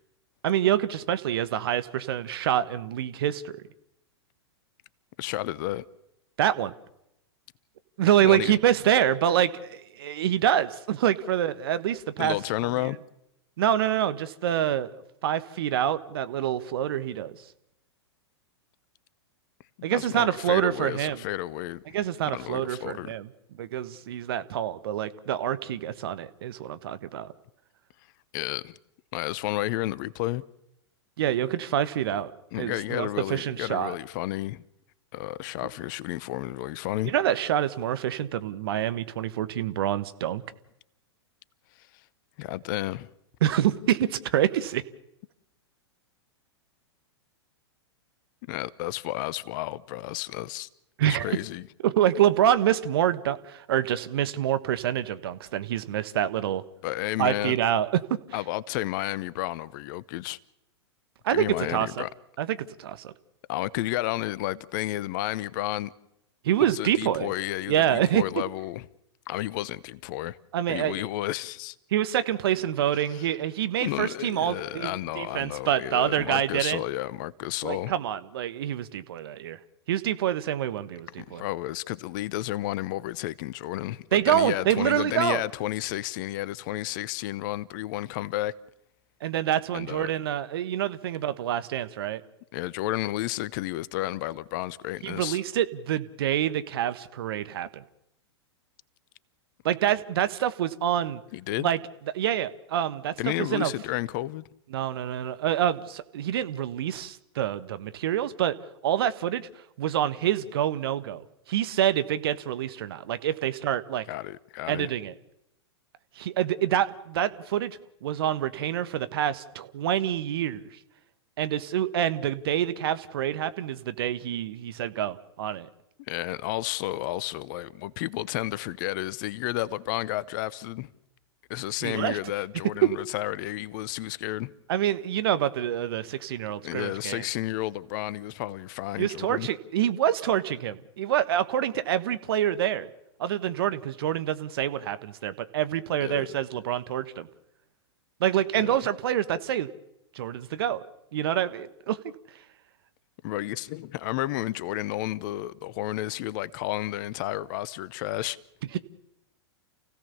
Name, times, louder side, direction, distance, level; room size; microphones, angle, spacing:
voice 1, 0.4-3.5 6.4-6.7 8.0-12.4 12.8-12.9 13.6-14.9 15.2-17.4 19.8-21.2 21.9-23.3 23.6-27.3 31.2-32.3 32.6-33.9 37.0-40.4 43.4-44.8 51.0-51.4 51.8-56.6 57.2-58.0 61.2-62.0 62.4-63.1 66.4-67.3 67.7-68.2 70.5-71.0 71.9-76.8 77.6-79.6 79.9-81.4 84.1-85.4 89.2-92.2 95.0-97.8 99.6-101.2 101.6-101.8 102.1-103.7 104.7-108.6 108.8-109.5 109.8-111.2 111.5-114.0 114.7-115.1 116.2-120.6 121.4-125.7 131.8-132.2 134.7-137.2 139.0-142.9 143.2-147.3 148.2-149.7 150.1-150.8 151.1-152.0 158.7-158.8, right 11 dB, 60° right, 1.3 m, -26 dB
voice 2, 5.2-5.8 8.2-8.5 12.2-13.0 19.9-21.8 22.3-23.1 28.3-28.7 29.1-30.4 32.5-34.6 35.1-37.1 42.4-43.1 48.5-50.7 51.1-51.7 56.8-57.6 58.3-60.4 61.3-62.1 63.5-65.9 66.7-68.9 69.3-70.4 70.7-71.7 73.1-73.3 73.8-77.9 81.2-88.5 89.7-90.1 92.5-95.4 101.3-101.7 103.2-104.4 114.1-114.9 126.1-130.9 131.5-134.5 136.6-139.5 146.0-146.3 148.5-148.8 153.2-158.4, left 16 dB, 45° left, 0.8 m, -31 dB
29.0 x 16.5 x 7.0 m
figure-of-eight pair, 105°, 14 cm